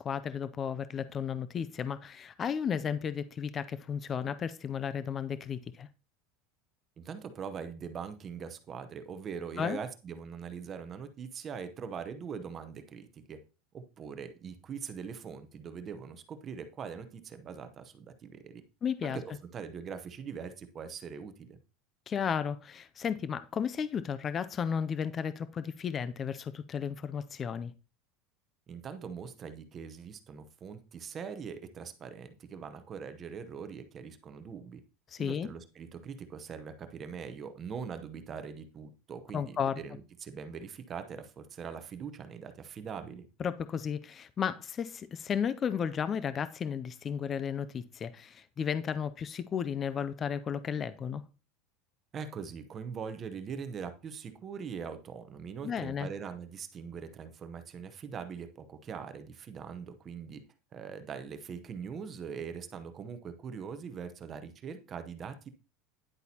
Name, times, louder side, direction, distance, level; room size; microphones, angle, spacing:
voice 1, 0.0-5.9 9.6-9.8 18.8-19.2 22.1-27.7 35.1-35.5 39.3-39.8 43.4-51.2 55.6-56.1, left 7 dB, 20° left, 0.3 m, -33 dB
voice 2, 7.0-13.4 13.7-18.6 19.0-21.6 28.7-34.8 35.2-43.3 52.1-60.4 60.7-65.5, right 6 dB, 25° right, 0.7 m, -42 dB
10.0 x 8.3 x 2.8 m
supercardioid pair, 175°, 0 cm